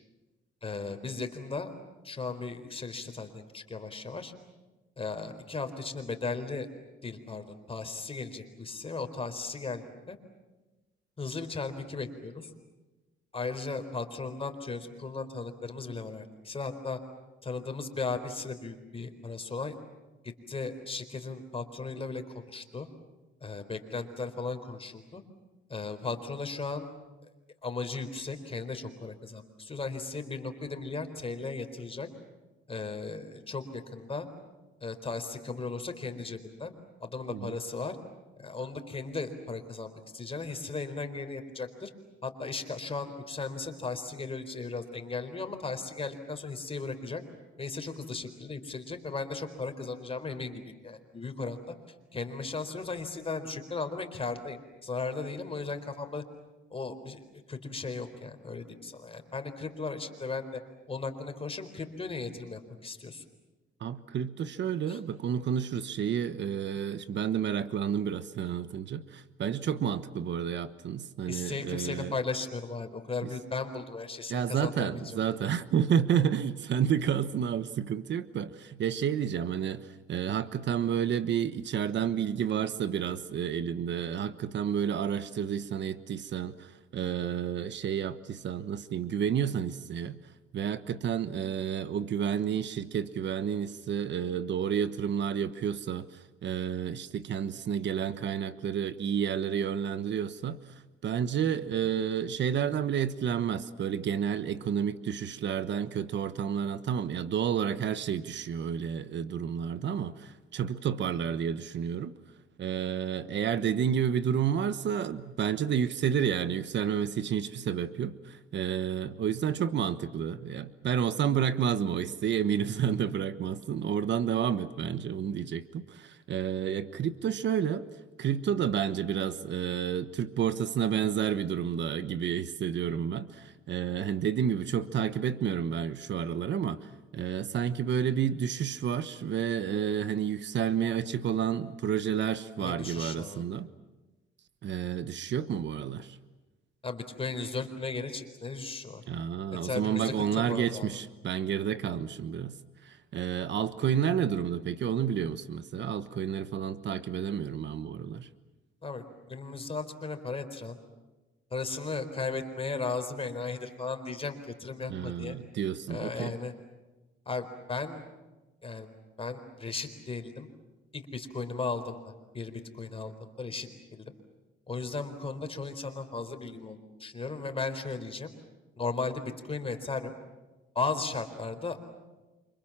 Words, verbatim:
Ee, biz yakında şu an bir yükselişte zaten küçük yavaş yavaş. Ee, iki hafta içinde bedelli değil pardon tahsisi gelecek bu hisse ve o tahsisi geldiğinde hızlı bir çarpı iki bekliyoruz. Ayrıca patronundan tüyosu kurulan tanıdıklarımız bile var artık. Mesela hatta tanıdığımız bir abisi de büyük bir parası olan gitti şirketin patronuyla bile konuştu. Ee, beklentiler falan konuşuldu. Ee, patrona şu an amacı yüksek, kendine çok para kazanmak istiyor. Zaten hisseye bir nokta yedi milyar T L yatıracak. Ee, çok yakında e, tahsisi kabul olursa kendi cebinden. Adamın da parası var. Yani onun da kendi para kazanmak isteyeceğine hissede elinden geleni yapacaktır. Hatta iş şu an yükselmesinin tahsisi geliyor diye biraz engelliyor ama tahsisi geldikten sonra hisseyi bırakacak. Ve hisse çok hızlı şekilde yükselecek ve ben de çok para kazanacağıma emin gibiyim yani. Büyük oranda. Kendime şans veriyorum. Zaten hisseyi daha düşükten aldım ve kârdayım. Zararda değilim. O yüzden kafamda o bir, kötü bir şey yok yani. Öyle diyeyim sana yani. Ben de kriptolar içinde ben de onun hakkında konuşurum. Kriptoya neye yatırım yapmak istiyorsun? Abi kripto şöyle, bak onu konuşuruz şeyi. E, şimdi ben de meraklandım biraz sen anlatınca. Bence çok mantıklı bu arada yaptığınız. Hani Hisseyi kimseyle e, paylaşmıyorum abi. O kadar büyük ben buldum her şeyi. Sen ya zaten kazanmayacaksın. zaten sen de kalsın abi, sıkıntı yok da. Ya şey diyeceğim hani e, hakikaten böyle bir içeriden bilgi varsa biraz e, elinde, hakikaten böyle araştırdıysan ettiysen e, şey yaptıysan, nasıl diyeyim, güveniyorsan hisseye ve hakikaten e, o güvenliğin şirket güvenliğin ise e, doğru yatırımlar yapıyorsa, e, işte kendisine gelen kaynakları iyi yerlere yönlendiriyorsa bence e, şeylerden bile etkilenmez. Böyle genel ekonomik düşüşlerden, kötü ortamlardan, tamam ya, doğal olarak her şey düşüyor öyle e, durumlarda ama çabuk toparlar diye düşünüyorum. E, Eğer dediğin gibi bir durum varsa bence de yükselir, yani yükselmemesi için hiçbir sebep yok. Ee, o yüzden çok mantıklı. Ya, ben olsam bırakmazdım o isteği. Eminim sen de bırakmazsın. Oradan devam et bence. Onu diyecektim. Ee, ya kripto şöyle. Kripto da bence biraz e, Türk borsasına benzer bir durumda gibi hissediyorum ben. Ee, hani dediğim gibi çok takip etmiyorum ben şu aralar ama e, sanki böyle bir düşüş var ve e, hani yükselmeye açık olan projeler var Yok gibi düşüş şu an. arasında. Ee, düşüş yok mu bu aralar? Ha, Bitcoin yüz dört bine geri çıktı. Ne düşüşü var? Aa, o Ether bir zaman bak yüzde kırk onlar toparladı. geçmiş. Ben geride kalmışım biraz. Ee, altcoin'ler ne durumda peki? Onu biliyor musun mesela? Altcoin'leri falan takip edemiyorum ben bu aralar. Abi günümüzde artık böyle para yatıran, parasını kaybetmeye razı bir enayidir falan diyeceğim ki yatırım Ha, yapma diye. Ee, diyorsun. Okey. yani abi ben yani ben reşit değildim. İlk Bitcoin'imi aldığımda, bir Bitcoin aldığımda reşit değildim. O yüzden bu konuda çoğu insandan fazla bilgim olduğunu düşünüyorum ve ben şöyle diyeceğim. Normalde Bitcoin ve Ethereum bazı şartlarda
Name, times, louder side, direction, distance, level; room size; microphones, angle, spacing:
voice 1, 0.6-1.7 2.0-4.3 5.0-6.7 7.0-10.2 11.2-12.5 13.3-17.0 17.4-19.8 20.2-22.9 23.4-25.2 25.7-26.9 27.6-32.1 32.7-34.3 34.8-36.7 37.0-38.0 38.4-41.9 42.2-47.2 47.6-51.7 52.1-56.2 56.7-60.6 60.9-63.2 64.9-65.0 71.3-75.2 142.6-143.4 146.8-149.0 149.6-151.0 158.8-160.8 161.5-165.4 165.9-166.5 167.3-168.0 168.6-168.9 169.2-170.5 170.9-174.1 174.7-178.3 178.8-180.1 180.7-181.8, left 4 dB, 30° left, 4.2 m, -36 dB
voice 2, 63.8-72.1 73.2-73.3 74.3-90.2 90.5-100.6 101.0-112.1 112.6-127.9 128.2-143.7 144.6-146.2 149.1-158.3 164.9-166.4, right 8 dB, 65° right, 1.2 m, -30 dB
28.5 x 26.5 x 7.4 m
cardioid pair, 90°, 20 cm